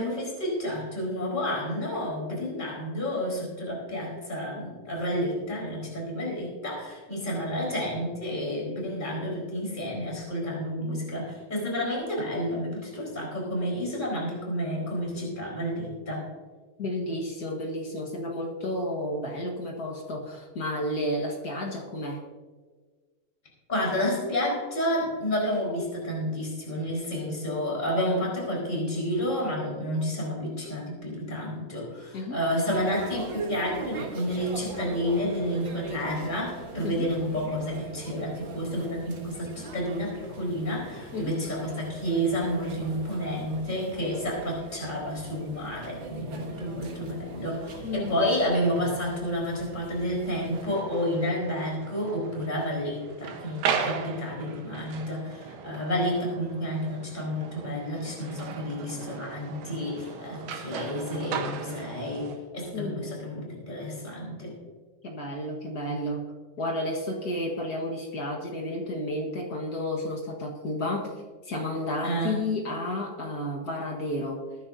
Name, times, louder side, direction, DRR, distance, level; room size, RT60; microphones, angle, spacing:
voice 1, 0.0-16.3 23.7-64.6 72.0-72.4, equal, 15° left, -3 dB, 4.3 m, -30 dB
voice 2, 16.8-22.2 32.1-32.4 36.8-37.1 41.1-41.4 47.8-48.1 62.7-63.1 65.0-66.2 66.6-71.1 71.4-74.5, left 1 dB, 45° left, -1 dB, 1.3 m, -31 dB
sound 1, 32.7-50.6, right 3 dB, 50° right, 1.5 m, -41 dB
sound 2, 50.5-62.4, right 7 dB, 90° right, 2.7 m, -37 dB
21.0 x 9.9 x 2.7 m, 1.4 s
omnidirectional pair, 3.8 m